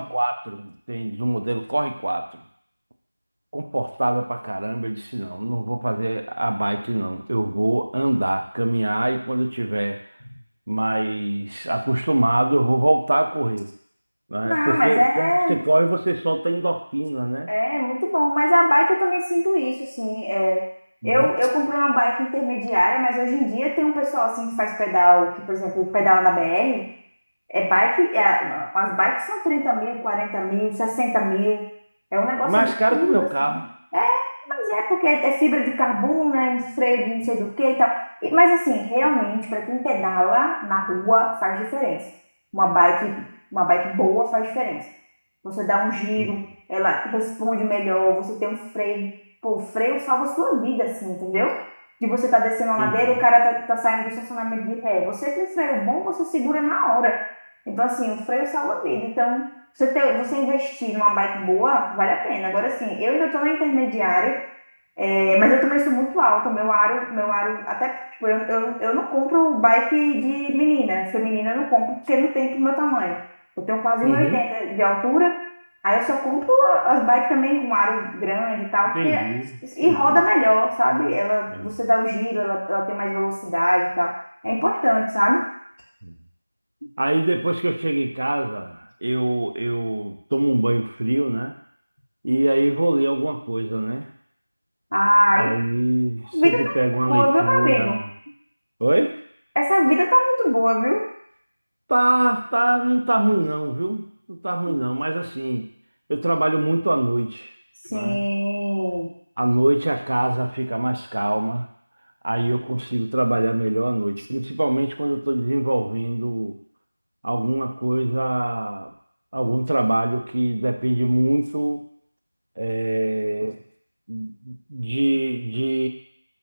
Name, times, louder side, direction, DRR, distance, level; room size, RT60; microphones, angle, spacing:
voice 1, 0.0-2.3 3.5-10.0 10.7-13.7 14.3-17.5 21.0-21.3 32.4-33.6 46.2-46.4 52.8-53.2 74.0-74.4 78.9-79.6 79.8-80.2 81.5-81.7 86.0-86.1 87.0-91.5 92.2-94.1 95.3-98.0 98.8-99.1 101.9-105.7 106.1-107.5 107.9-108.3 109.4-111.7 112.2-116.6 117.2-118.9 119.3-121.9 122.6-123.6 124.1-125.9, right 1 dB, 35° right, 5 dB, 0.3 m, -23 dB
voice 2, 14.4-15.6 17.5-20.7 21.0-26.9 27.5-31.7 32.1-33.3 33.9-37.9 38.2-42.0 42.5-43.2 43.5-44.8 45.4-46.4 46.7-49.1 49.4-51.6 52.0-57.2 57.7-59.5 59.8-64.4 65.0-67.9 68.2-73.2 73.6-75.4 75.8-79.2 79.8-84.1 84.4-85.4 94.9-95.5 96.3-96.7 97.1-98.0 99.5-101.1 104.7-104.8 107.9-109.1, equal, 75° left, -2 dB, 0.9 m, -20 dB
3.7 x 2.7 x 2.7 m, 0.63 s
figure-of-eight pair, 175°, 0 cm